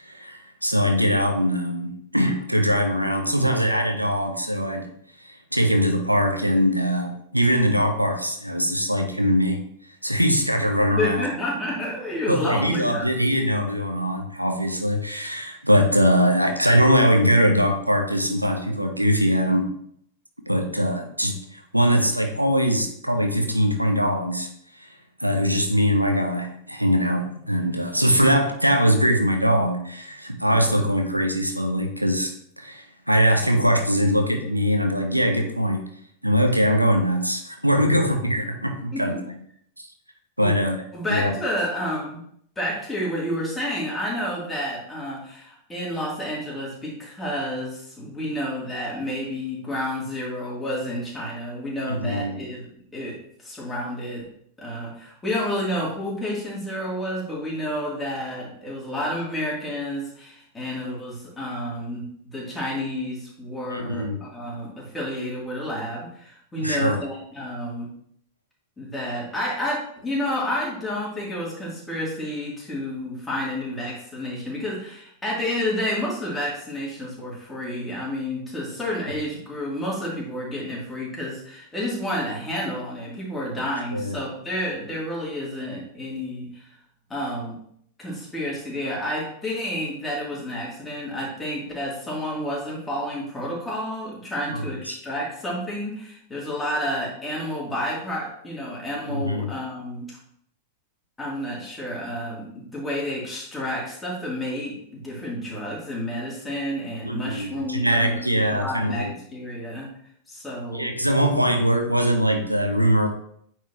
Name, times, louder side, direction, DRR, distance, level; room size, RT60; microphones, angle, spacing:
voice 1, 0.0-4.9 5.3-9.6 10.0-11.3 12.3-19.7 20.5-24.5 24.8-24.9 25.2-35.9 36.2-39.2 40.4-40.8 41.1-41.3 51.9-52.4 63.7-64.2 66.6-67.0 83.9-84.2 94.5-95.0 99.1-99.5 107.0-109.1 110.7-113.1, equal, 90° right, 5 dB, 0.8 m, -22 dB
voice 2, 11.0-13.1 38.9-39.2 40.4-40.5 40.9-42.2 42.6-53.1 53.4-54.3 54.6-67.9 68.8-86.7 87.1-87.6 88.0-100.2 101.2-109.9 110.3-110.9, left 1 dB, 10° left, -4 dB, 2.8 m, -30 dB
9.1 x 4.6 x 2.9 m, 0.66 s
figure-of-eight pair, 90°, 0 cm